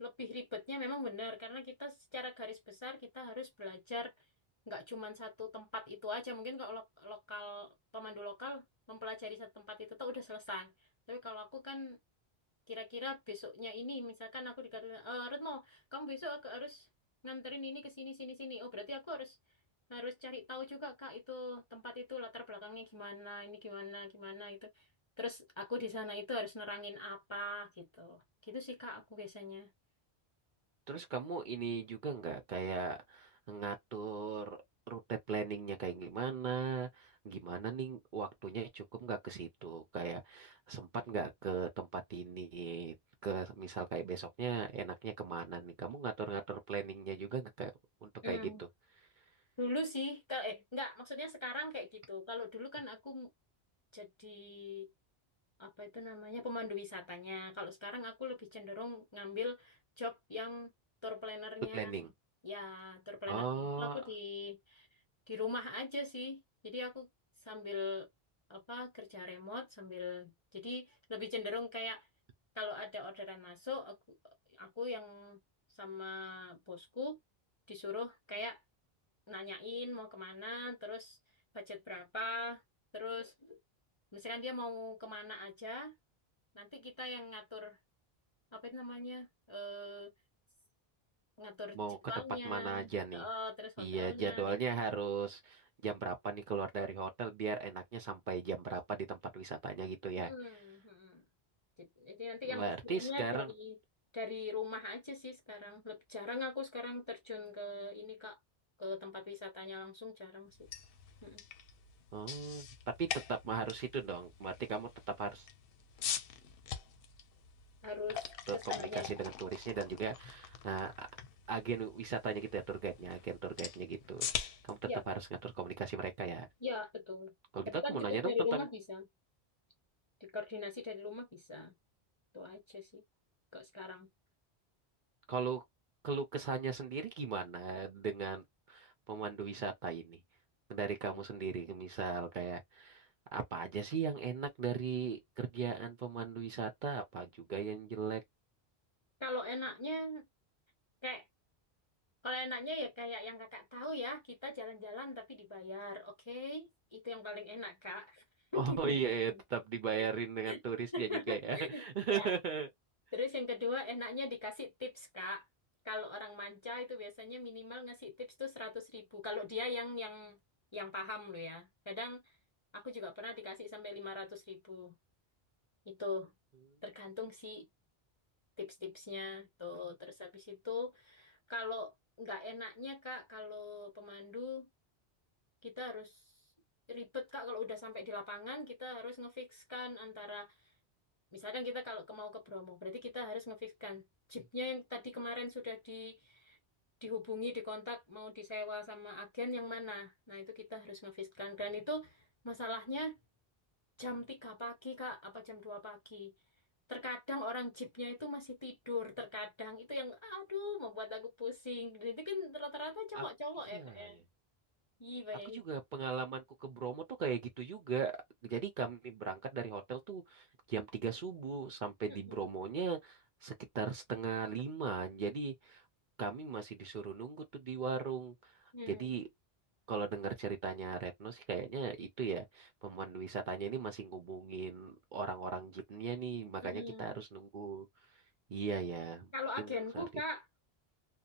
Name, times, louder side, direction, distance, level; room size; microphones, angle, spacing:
voice 1, 0.0-4.1 4.7-10.7 11.1-12.0 12.7-16.9 17.2-19.4 19.9-24.8 25.2-29.7 48.2-48.6 49.6-53.3 53.9-54.9 55.6-60.7 61.0-61.9 62.4-64.9 65.3-67.1 67.5-68.1 68.5-72.0 72.6-74.2 74.6-75.4 75.8-77.2 77.7-78.6 79.3-81.2 81.5-82.6 82.9-83.6 84.1-86.0 86.5-87.8 88.5-90.1 91.4-91.8 92.1-94.6 100.2-101.2 101.8-103.7 104.1-108.4 108.8-110.7 111.2-111.4 117.8-119.1 124.9-125.0 126.6-127.3 127.7-129.0 130.2-131.7 132.3-133.0 133.5-134.1 141.0-141.2 149.2-150.2 151.0-151.2 152.2-158.2 158.5-159.0 159.3-159.4 160.5-160.6 160.9-161.8 162.1-162.3 163.1-165.5 165.8-170.4 170.7-172.2 172.7-174.9 175.9-176.3 176.8-177.7 178.6-181.9 182.2-184.7 185.6-186.2 186.9-190.5 191.3-194.0 194.3-196.6 197.0-202.2 202.4-203.2 204.0-206.3 206.9-214.2 215.0-215.6 222.1-222.5 228.7-229.1 236.6-237.2 239.3-240.5, left 3 dB, 35° left, 0.6 m, -41 dB
voice 2, 30.9-34.6 34.9-42.9 43.2-47.7 48.0-48.4 61.7-62.1 63.3-64.0 91.7-92.0 92.4-93.3 93.8-100.3 102.5-103.5 112.1-112.7 113.0-114.9 115.2-115.5 118.5-121.1 121.5-124.8 125.1-125.2 125.4-126.5 127.5-128.6 135.3-135.6 136.0-140.2 140.7-143.1 143.3-148.2 158.5-162.7 213.1-213.2 213.7-214.2 215.5-218.1 218.4-225.8 226.2-228.5 228.9-229.3 229.9-237.9 238.5-239.3 239.6-240.0, right 5 dB, 55° right, 0.7 m, -38 dB
sound 1, 110.5-126.4, left 8 dB, 70° left, 0.7 m, -45 dB
2.7 x 2.1 x 2.4 m
omnidirectional pair, 1.1 m